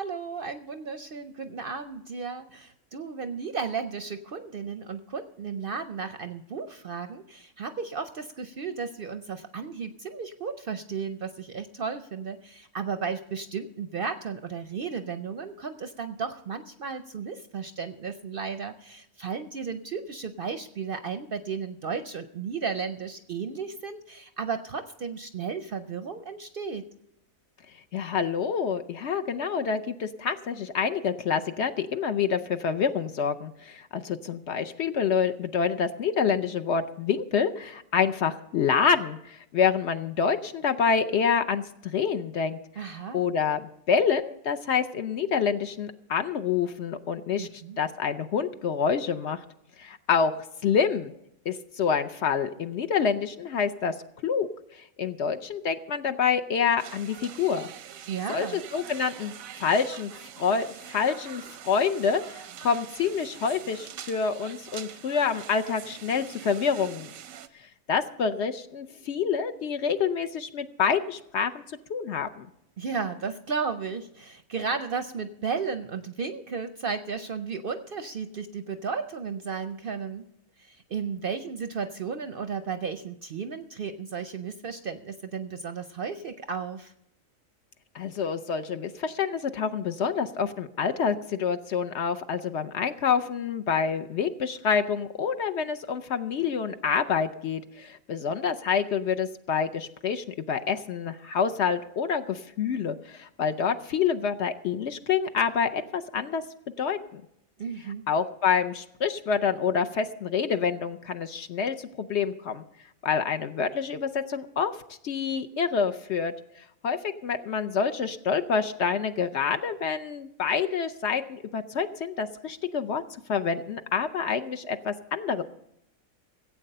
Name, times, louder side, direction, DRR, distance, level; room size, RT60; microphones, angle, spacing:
voice 1, 0.0-26.8 42.8-43.2 47.4-47.8 58.1-58.6 72.8-80.2 80.6-86.9 107.6-108.1, right 5 dB, 55° right, 9 dB, 0.6 m, -34 dB
voice 2, 27.9-42.6 43.1-49.4 49.8-50.3 50.6-51.1 51.5-53.9 54.2-57.7 58.3-67.1 67.9-71.5 71.9-72.5 87.9-106.4 106.8-107.2 108.1-112.6 113.0-114.7 115.0-116.3 116.8-123.0 123.3-125.4, left 6 dB, 60° left, 7 dB, 0.9 m, -27 dB
sound 1, 56.8-67.5, right 9 dB, 90° right, 1.1 m, -44 dB
15.5 x 8.3 x 6.6 m, 0.79 s
omnidirectional pair, 1.4 m